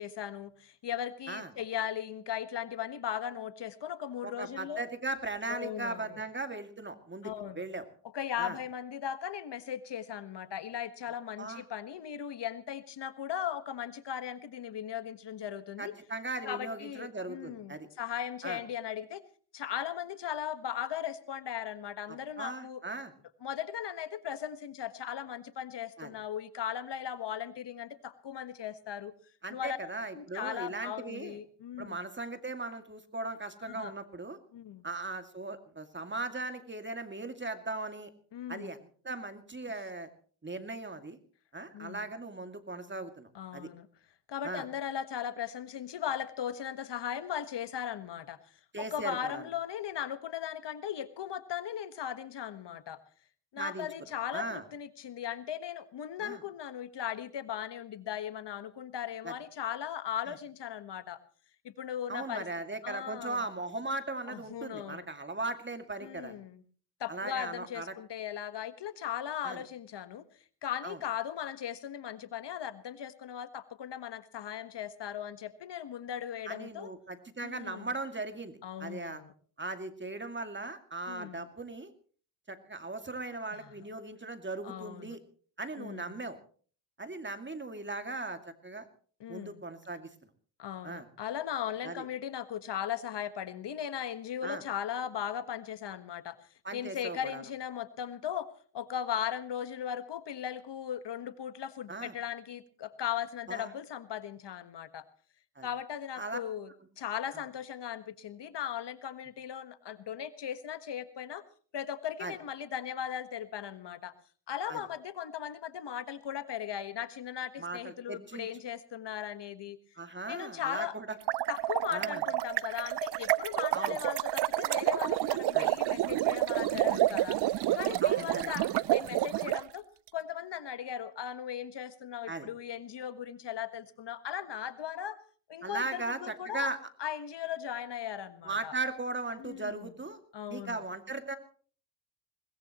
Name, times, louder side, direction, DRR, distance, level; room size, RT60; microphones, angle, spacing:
voice 1, 0.0-4.8 5.5-6.2 7.2-7.6 8.1-15.9 16.4-19.2 19.5-22.8 23.4-29.1 29.5-29.8 30.1-32.0 33.7-33.9 34.5-34.8 38.3-38.7 41.7-42.0 43.3-43.9 44.3-48.4 48.8-53.0 53.5-61.2 61.6-62.5 62.8-63.4 64.3-65.0 66.0-66.6 67.0-70.3 70.6-76.9 77.4-77.9 78.6-79.3 81.1-81.5 83.6-83.7 84.6-85.2 85.8-86.2 89.2-89.6 90.6-96.4 96.7-98.5 98.7-105.0 105.6-111.4 111.7-114.1 114.5-119.8 120.3-121.0 121.5-127.4 127.7-129.8 130.1-135.2 135.5-136.7 137.0-138.7 139.4-139.9 140.3-140.8, left 9 dB, 55° left, 12 dB, 1.5 m, -38 dB
voice 2, 4.2-7.9 8.4-8.6 11.4-11.6 15.8-17.9 18.4-18.6 22.4-23.1 26.0-26.1 29.4-31.4 31.8-34.4 34.8-38.1 38.5-38.8 39.0-40.1 40.4-41.2 41.5-43.7 44.4-44.6 48.7-49.4 53.6-53.9 54.3-54.6 56.2-56.4 59.2-59.3 62.1-66.4 67.1-67.9 69.4-69.6 70.8-71.0 76.5-79.2 79.6-81.9 82.5-85.2 85.6-86.4 87.0-88.9 89.3-90.1 90.8-91.1 91.8-92.1 94.4-94.6 96.6-97.4 101.9-102.1 103.5-103.7 105.6-105.7 106.2-106.4 107.3-107.4 112.2-112.4 114.7-114.8 117.6-118.5 120.0-121.2 121.9-122.2 123.7-124.0 125.5-125.7 128.0-128.5 132.3-132.5 135.6-136.8 138.5-140.2 140.5-141.4, right 2 dB, 20° right, 8 dB, 2.3 m, -38 dB
sound 1, 121.1-129.6, right 14 dB, 55° right, 0.7 m, -29 dB
22.0 x 20.0 x 3.0 m, 0.43 s
supercardioid pair, 60°, 50 cm